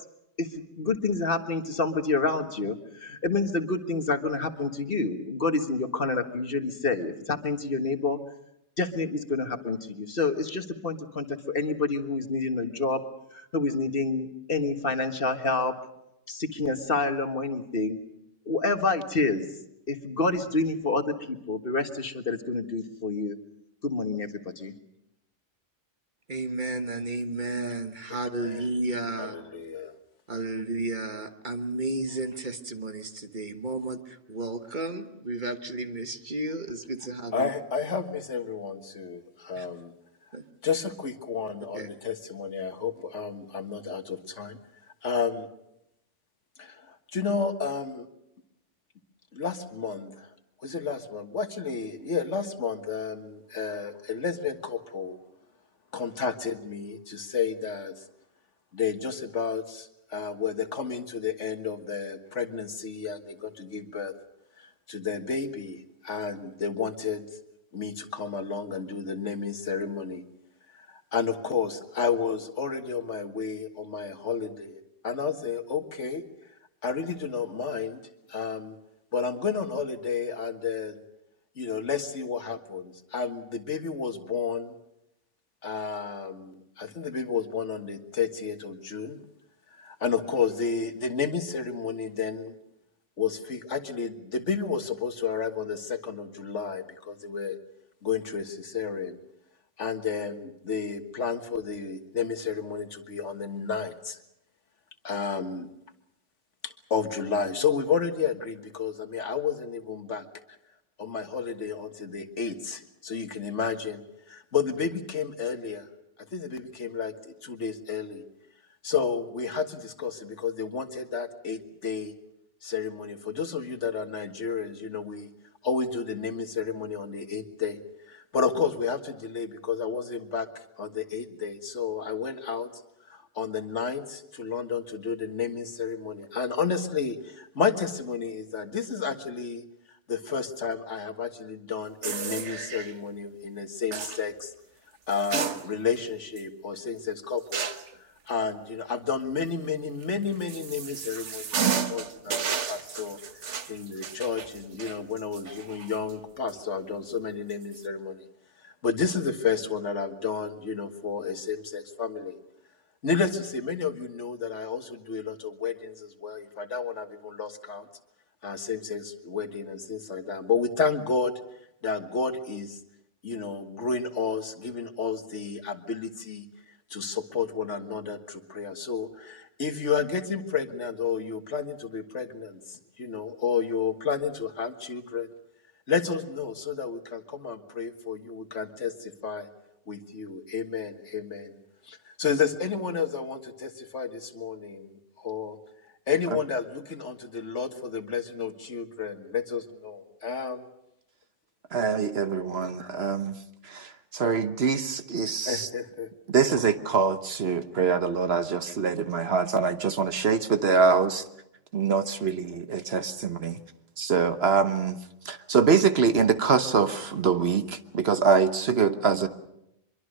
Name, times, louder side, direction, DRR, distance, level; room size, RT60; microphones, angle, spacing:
voice 1, 0.8-8.2 8.8-13.0 13.3-15.7 16.3-18.0 18.5-19.5 19.9-23.4 23.8-24.7, left 3 dB, 50° left, 7 dB, 1.8 m, -28 dB
voice 2, 26.3-29.3 30.3-37.5 39.5-39.6 40.3-40.4 41.7-41.9 202.6-202.7, right 2 dB, 40° right, 8 dB, 1.5 m, -32 dB
voice 3, 29.2-29.9 37.3-39.9 40.6-44.6 45.0-45.5 46.6-48.1 49.3-50.3 50.6-55.2 55.9-58.0 58.7-64.1 64.6-67.3 67.7-70.2 70.7-76.2 76.8-78.0 78.3-78.8 79.1-81.0 81.6-84.8 85.6-89.2 89.7-92.5 93.2-97.6 98.0-99.2 99.8-104.2 105.0-105.7 106.6-110.3 111.0-115.9 116.3-118.2 118.8-122.1 122.6-125.3 125.6-127.8 128.1-130.5 130.8-132.7 133.1-139.7 140.1-144.5 145.1-147.7 148.3-153.2 153.6-158.3 158.6-162.4 163.0-167.9 168.4-171.3 171.8-172.8 173.2-176.5 176.9-185.3 185.9-189.5 189.9-191.6 191.8-195.6 196.1-200.7 203.0-203.1 205.4-206.1, left 6 dB, 80° left, 8 dB, 1.9 m, -31 dB
sound 1, 142.0-142.9 143.9-144.2 145.1-146.0 146.4-146.5 147.5-147.9 150.0-156.1 156.5-156.6 157.5-157.8, right 7 dB, 75° right, 1.5 m, -32 dB
voice 4, 201.7-203.4 203.7-205.7 206.3-211.2 211.7-213.6 214.0-215.0 215.2-219.3, right 5 dB, 60° right, 11 dB, 1.3 m, -24 dB
24.5 x 23.0 x 6.5 m, 0.81 s
omnidirectional pair, 1.2 m